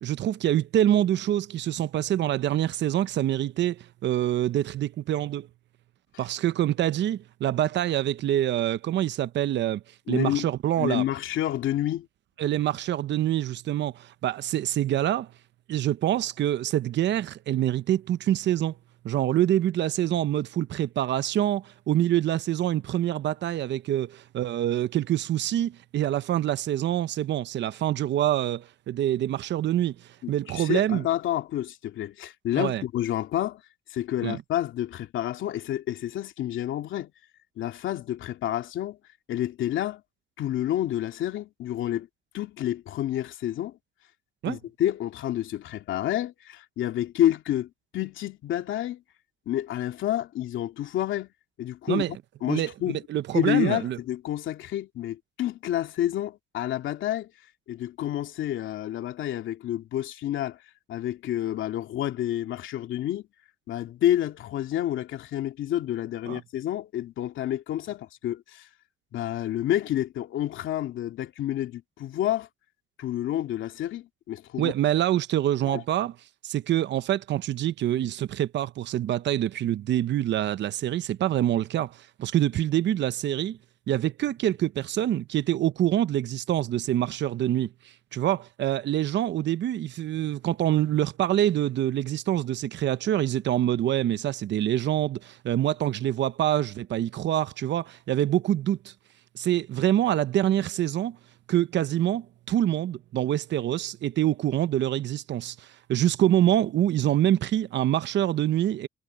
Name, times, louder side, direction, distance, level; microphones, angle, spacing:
voice 1, 0.0-5.5 6.2-9.8 10.1-11.0 12.4-15.3 15.7-18.7 19.0-30.0 30.3-31.0 32.6-32.8 34.2-34.4 44.4-44.6 51.9-52.1 52.5-52.7 53.1-54.0 66.3-66.4 74.6-76.1 76.4-83.6 83.9-87.7 88.1-98.9 99.3-101.2 101.5-108.9, right 12 dB, 65° right, 0.7 m, -25 dB
voice 2, 10.1-10.5 10.8-12.1 30.2-33.6 33.9-37.1 37.6-39.0 39.3-40.0 40.4-42.1 42.3-43.8 44.5-49.0 49.5-51.3 51.6-53.0 53.3-57.3 57.7-60.6 60.9-63.3 63.7-68.7 69.1-72.5 73.0-74.7 75.6-75.8, left 12 dB, 80° left, 2.7 m, -29 dB
cardioid pair, 90°, 20 cm